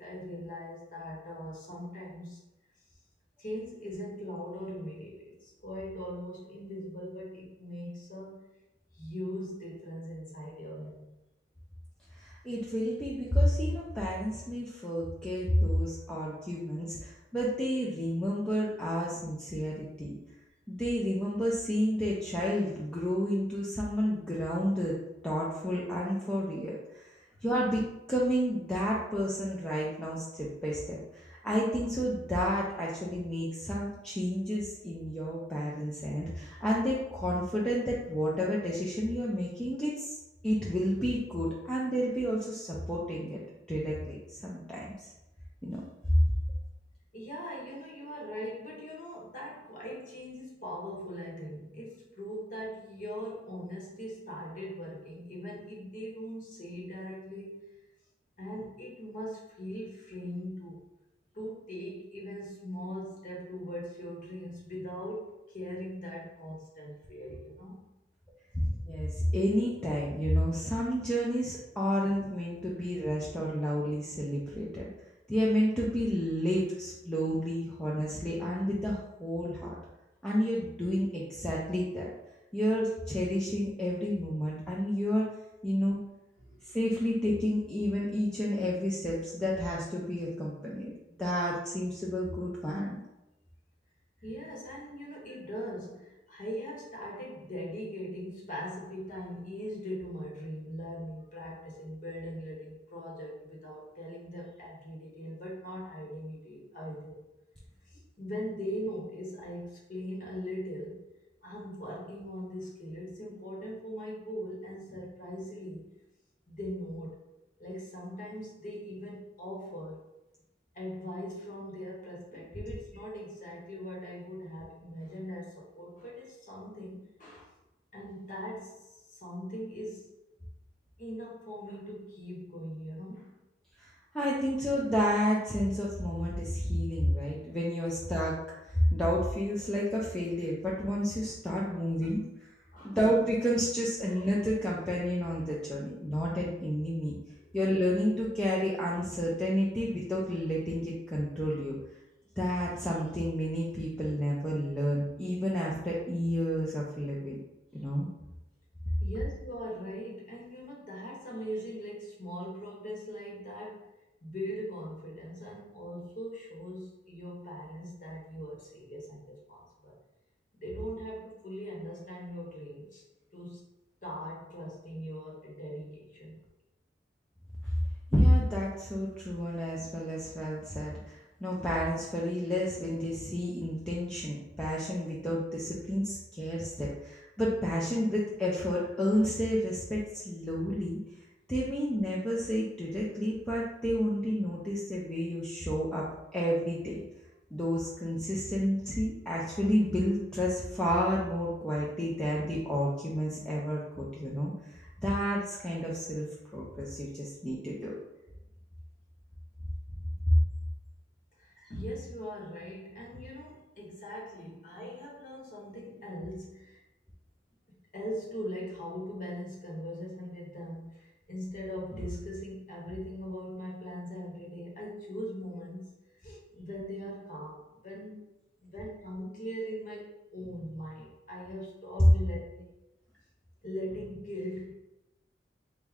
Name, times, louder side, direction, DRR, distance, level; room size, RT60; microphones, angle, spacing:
voice 1, 0.0-2.4 3.4-8.5 8.9-11.2 47.1-57.6 58.4-60.8 61.3-67.9 86.4-86.8 94.2-107.2 107.8-111.0 111.4-115.9 116.5-117.2 117.6-120.0 120.7-127.5 127.9-130.1 131.0-133.3 142.7-143.0 147.4-147.5 159.0-163.9 164.2-170.0 170.6-173.0 173.3-173.6 174.0-176.4 211.4-216.8 217.9-226.0 226.2-228.2 228.6-232.7 233.6-234.7, equal, 45° left, -3 dB, 1.0 m, -41 dB
voice 2, 12.2-20.1 20.7-25.0 25.2-27.8 28.1-40.2 40.4-43.4 43.7-45.1 45.6-45.8 46.1-46.2 68.9-74.9 75.3-79.7 80.2-82.1 82.5-85.3 85.6-86.0 86.6-90.9 91.2-93.0 133.8-138.4 138.6-142.5 142.8-147.2 147.5-151.8 152.4-157.4 157.7-158.1 178.1-191.0 191.5-197.0 197.5-206.2 206.5-208.0 210.3-210.4 232.0-232.1, equal, 5° left, -6 dB, 0.4 m, -30 dB
3.5 x 2.1 x 3.4 m, 0.94 s
head